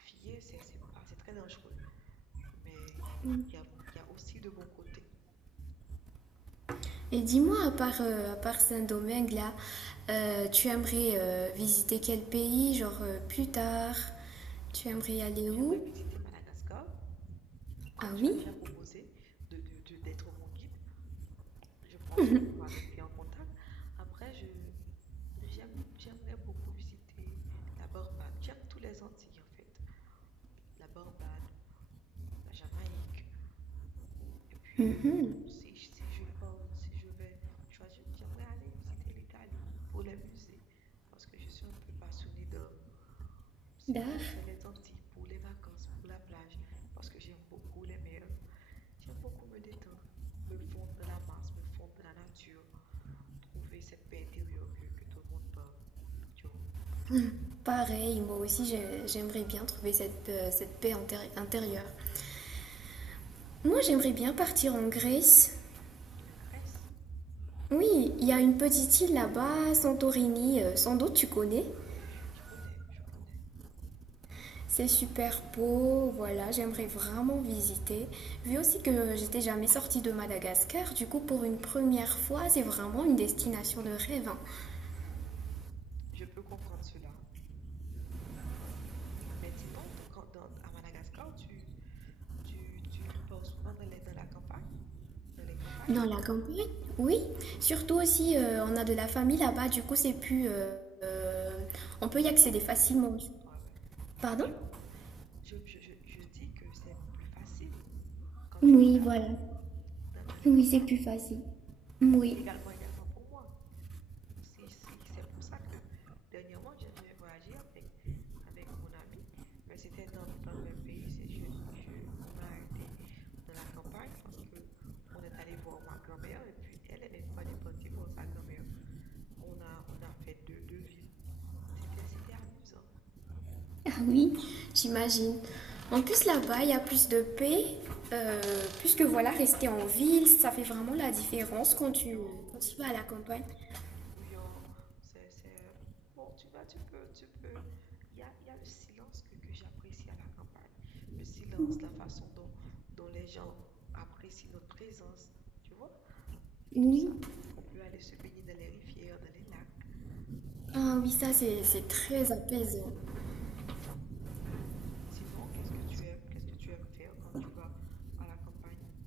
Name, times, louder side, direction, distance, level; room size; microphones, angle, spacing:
voice 1, 0.0-2.2 2.5-3.0 3.5-5.0 15.4-15.8 16.1-16.9 18.0-20.7 21.8-22.2 22.6-24.7 25.4-30.2 30.8-31.4 32.5-33.2 34.5-35.0 35.5-37.4 37.7-39.6 39.9-40.6 41.1-42.8 43.1-43.4 43.8-50.0 50.5-53.2 53.5-55.8 56.4-56.6 66.3-66.9 71.9-73.4 85.1-85.5 86.1-87.3 89.4-92.1 92.4-94.6 95.3-96.0 102.4-102.8 103.5-103.7 104.4-104.5 104.9-105.2 105.4-107.8 108.5-109.6 110.1-110.5 110.7-110.8 112.3-113.5 114.4-117.6 118.0-118.2 118.4-128.7 129.0-129.1 129.4-131.1 131.8-132.9 141.2-142.9 144.0-145.7 146.2-153.5 153.9-155.3 155.6-156.3 156.9-157.2 157.6-159.6 161.6-162.1 163.2-163.4 165.1-168.9, right 11 dB, 75° right, 0.6 m, -54 dB
voice 2, 6.7-14.1 14.7-15.8 18.0-18.4 22.2-22.4 22.7-22.8 34.8-35.3 43.9-44.3 57.1-57.3 57.7-61.8 62.1-63.2 63.6-65.5 67.7-71.7 72.5-72.7 74.3-84.7 88.3-88.7 89.2-89.3 95.6-96.7 97.0-103.2 104.2-104.5 108.6-109.4 110.4-111.4 112.0-112.4 120.5-120.7 121.3-121.6 133.9-143.4 151.6-151.7 156.7-157.1 160.3-160.4 160.7-164.9 165.3-166.1 167.3-167.5, right 6 dB, 20° right, 0.3 m, -30 dB
13.5 x 4.8 x 6.2 m
cardioid pair, 170°, 0 cm